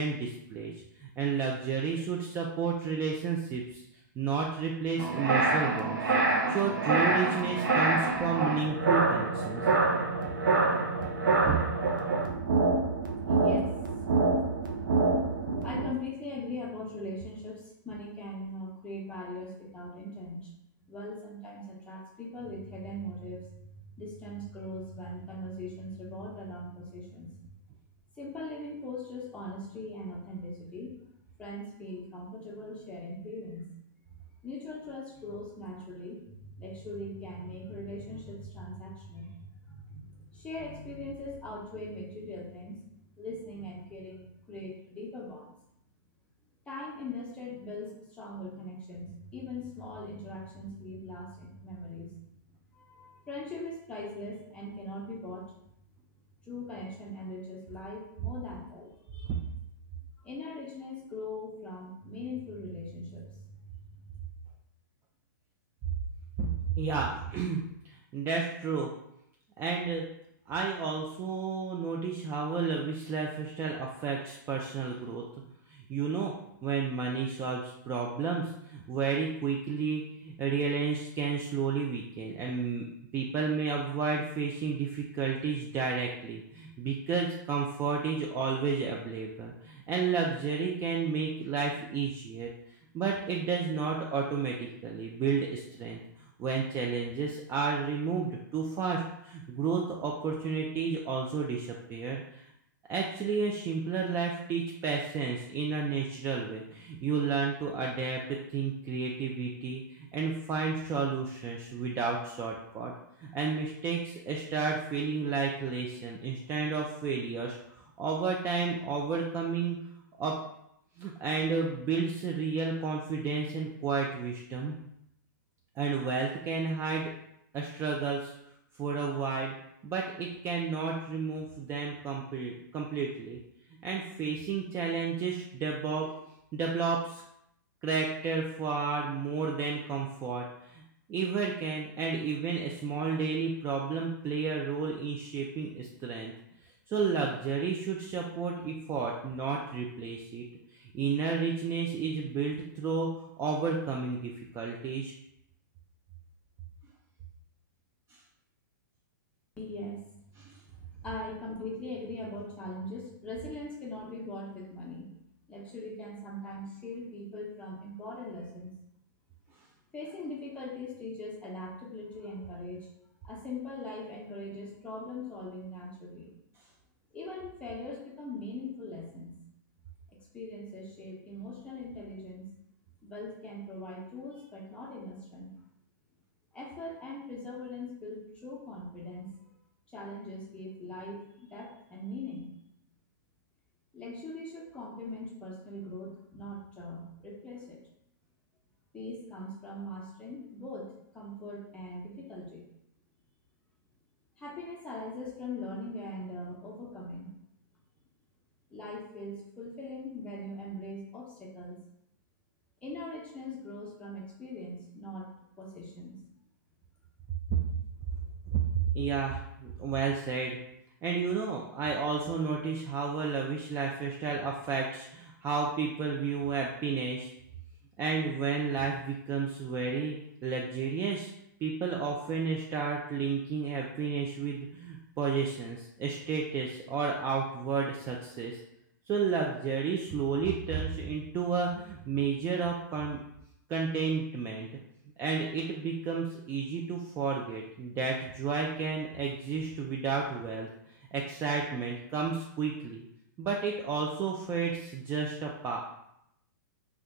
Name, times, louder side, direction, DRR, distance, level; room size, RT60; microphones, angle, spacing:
voice 1, 0.0-3.8 4.2-6.0 6.5-9.6 11.4-11.6 59.2-59.3 66.4-66.5 66.8-67.6 67.9-68.9 69.6-70.0 70.5-75.2 75.7-76.3 76.6-82.8 83.1-92.5 92.9-96.0 96.4-102.5 102.9-112.9 113.2-117.6 118.0-119.8 120.2-120.4 121.0-124.7 125.8-127.1 127.5-128.3 128.8-129.5 129.8-133.4 133.8-136.2 136.5-137.2 137.8-140.8 141.1-146.3 146.9-150.4 150.7-155.1 160.4-160.6 217.5-217.6 218.5-220.6 221.0-227.3 228.0-230.2 230.4-231.3 231.6-238.6 239.1-243.2 243.7-244.8 245.2-250.7 251.1-253.0 253.4-255.8, right 5 dB, 20° right, -1 dB, 0.3 m, -32 dB
sound 1, 5.0-15.9, right 3 dB, 80° right, 0.6 m, -27 dB
voice 2, 13.2-14.3 15.6-20.5 20.9-27.4 28.2-31.0 31.4-33.7 34.4-42.8 43.2-45.5 46.7-52.1 52.7-55.5 56.4-59.3 60.2-64.1 159.6-160.0 161.0-165.1 165.5-168.7 169.9-172.9 173.2-176.3 177.1-179.4 180.1-182.5 183.0-185.5 186.5-189.3 189.9-192.5 193.9-197.8 198.9-202.7 204.4-207.3 208.7-211.8 212.8-216.2, left 1 dB, 10° left, -3 dB, 0.7 m, -41 dB
2.6 x 2.3 x 3.5 m, 0.76 s
hypercardioid pair, 125°, 11 cm